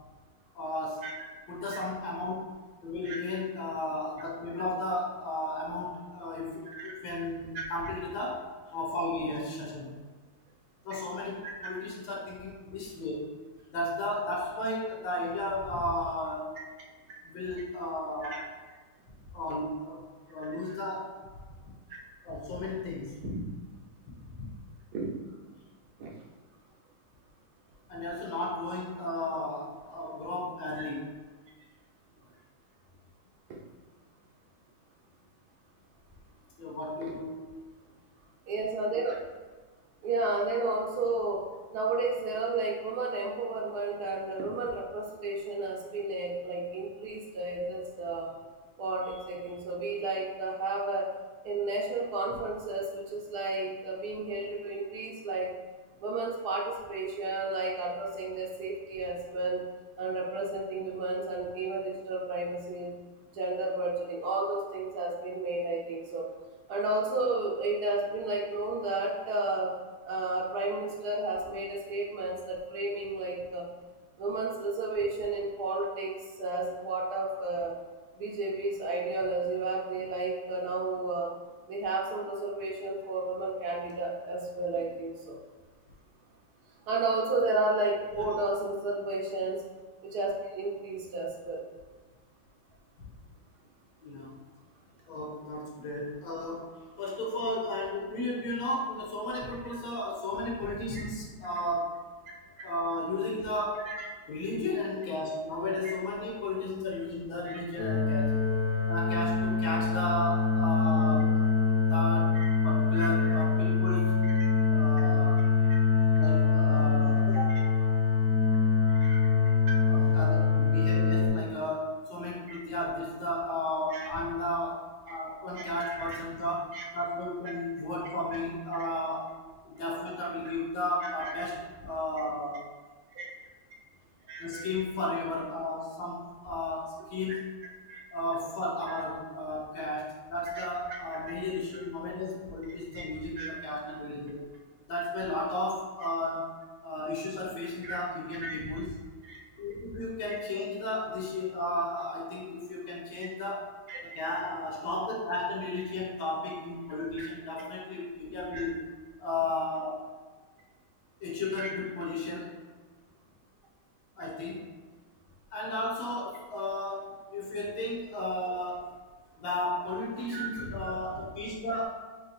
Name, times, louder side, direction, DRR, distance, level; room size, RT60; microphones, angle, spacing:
voice 1, 0.5-1.0 1.5-2.4 2.8-10.0 10.8-13.3 13.7-16.6 17.2-18.4 19.3-21.1 21.6-21.7 22.2-23.3 24.2-24.5 27.9-31.0 36.6-37.3 49.1-49.2 88.1-88.3 93.0-93.1 94.0-94.4 95.1-96.7 97.0-101.9 102.6-103.9 104.3-108.4 108.9-111.4 111.8-114.2 114.7-115.4 116.2-117.6 119.9-129.3 129.6-132.7 134.4-137.5 138.1-144.4 144.9-146.5 146.8-148.9 149.6-153.7 154.0-158.8 159.2-160.0 161.2-162.5 164.2-164.7 165.5-169.0 169.4-171.9, left 2 dB, 80° left, -3 dB, 1.7 m, -34 dB
voice 2, 38.5-39.2 40.0-41.5 41.7-48.3 48.8-51.1 51.4-55.5 56.0-59.6 60.0-62.9 63.3-66.3 66.7-69.7 70.0-73.7 74.2-76.1 76.4-77.8 78.2-81.3 81.7-85.4 86.9-89.6 90.0-91.6 100.9-101.0 103.8-104.1 107.4-107.6 112.3-112.4 112.9-113.4 114.3-114.5 119.0-119.2 122.5-122.6 123.9-124.1 125.5-126.2 126.7-126.8 128.7-128.8 131.0-131.3 133.1-133.3 134.3-134.7 137.9-138.0 138.9-139.0 141.2-141.3 142.9-143.0 143.4-143.5 147.8-148.0 148.4-148.6 149.2-149.4 153.9-154.2 157.2-157.3 158.5-158.6 161.6-161.7 170.3-170.6, right 2 dB, 65° right, -2 dB, 1.1 m, -32 dB
sound 1, 107.8-121.3, left 5 dB, 55° left, 0.6 m, -25 dB
3.6 x 2.9 x 3.9 m, 1.4 s
omnidirectional pair, 2.1 m